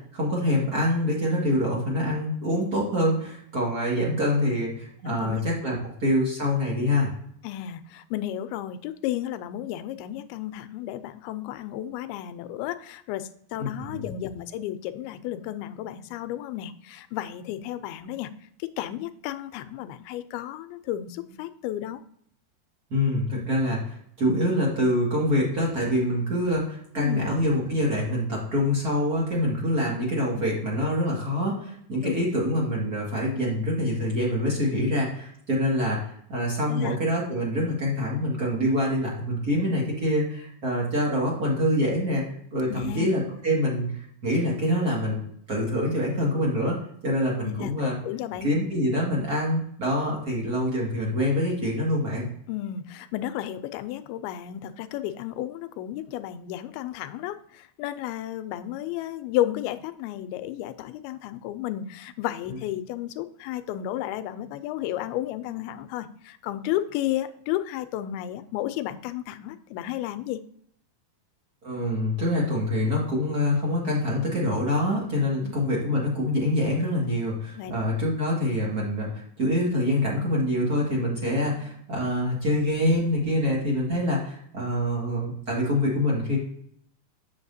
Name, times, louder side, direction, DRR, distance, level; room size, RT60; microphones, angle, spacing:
voice 1, 0.1-7.1 13.6-14.1 22.9-42.2 42.5-45.2 45.5-47.9 48.4-52.3 71.6-86.4, left 1 dB, 35° right, -4 dB, 1.5 m, -25 dB
voice 2, 5.1-5.4 7.4-18.3 18.6-22.0 27.0-27.3 32.0-32.1 36.7-37.0 42.7-43.1 47.4-48.5 52.5-70.4 75.4-75.5 77.6-77.7, left 13 dB, 85° left, 11 dB, 2.4 m, -32 dB
7.8 x 7.1 x 2.6 m, 0.66 s
omnidirectional pair, 4.4 m